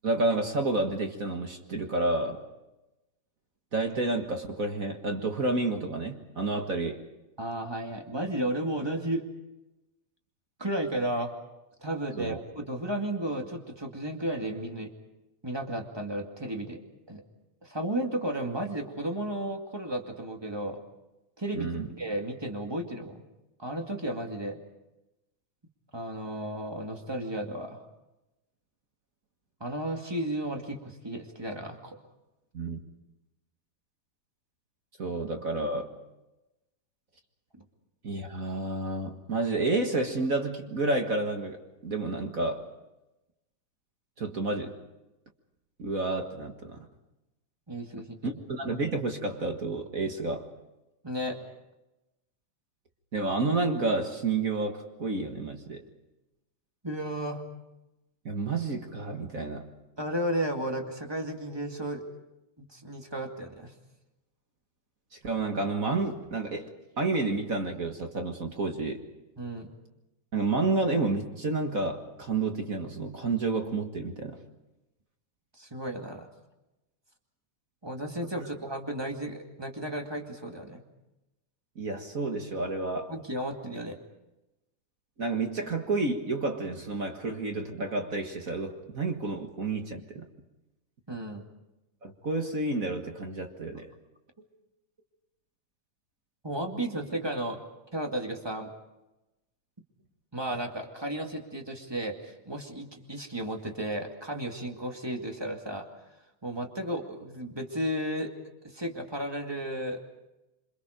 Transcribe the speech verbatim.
だからなんかサボが出てきたのも知ってるから、大体なんかそこら辺、あドフラミンゴとかね、あのあたり、ああ、はいはい。マジで俺も同じくらいから、多分ね、そドフラミンゴはちょっと直前くらいでみんな見なくなったんだろう、テレビで。えサボヘンとか俺もマジで子供の頃だったと思うけど、テレう。うビつけん。て見てんの覚えてるもん。あの時はマジで、あのーノスタルジアだわ。あのシーズン俺結構好き、好きだな。こうん。そう、だから、いやー、マジでエースが死んだ時ぐらいからなんか、でもなんか、ちょっとマジ、うわーってなったな。エースが死んだと。もっとなんか出て欲しかったと、エースが。ね。でもあのなんか死に際はかっこいいよね、マジで。いやー、いや、マジか、みたいな。あれはね、もうなんか社会的現象に近かったよね。しかもなんかあの漫、なんかえ、アニメで見たんだけどさ、多分その当時、うん。なんか漫画の絵もめっちゃなんか感動的なの、その感情がこもってるみたいな。すごいよな。小田先生もちょっと半分泣いて、泣きながら書いてそうだよね。いや、そうでしょ、あれは。本気余ってるよね。なんかめっちゃかっこいい、よかったじゃん、その前、黒ひげと戦ったりしてさ、うわ何このお兄ちゃんみたいな。うん。かっこよすぎんだろうって感じだったよね。ワンピースの世界のキャラたちがさ、まあなんか仮の設定として、もし意意識を持ってて、神を信仰しているとしたらさ、もう全く別世界、パラレル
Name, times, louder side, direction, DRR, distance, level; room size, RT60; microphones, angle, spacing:
voice 1, 0.0-2.4 3.7-7.0 12.2-12.4 21.5-21.9 32.5-32.8 35.0-36.0 38.0-41.6 41.8-42.7 44.2-44.7 45.8-46.8 48.2-50.5 53.1-55.8 58.2-59.7 65.2-66.7 67.0-69.0 70.3-74.4 78.4-78.5 81.7-83.1 85.2-90.3 92.0-93.9, right 3 dB, 35° right, 4 dB, 1.4 m, -30 dB
voice 2, 7.4-9.3 10.6-11.3 11.8-14.9 15.4-16.8 17.1-17.2 17.6-20.8 21.4-23.2 23.6-24.6 25.9-27.9 29.6-32.0 47.7-48.3 51.0-51.4 56.8-57.4 60.0-62.0 62.6-63.7 69.4-69.7 75.6-76.3 77.8-80.8 83.1-84.0 91.1-91.4 96.4-97.6 97.9-98.7 100.3-105.9 106.4-108.3 108.6-110.0, right 1 dB, 10° right, 3 dB, 1.7 m, -33 dB
27.5 x 25.5 x 5.2 m, 0.98 s
omnidirectional pair, 3.5 m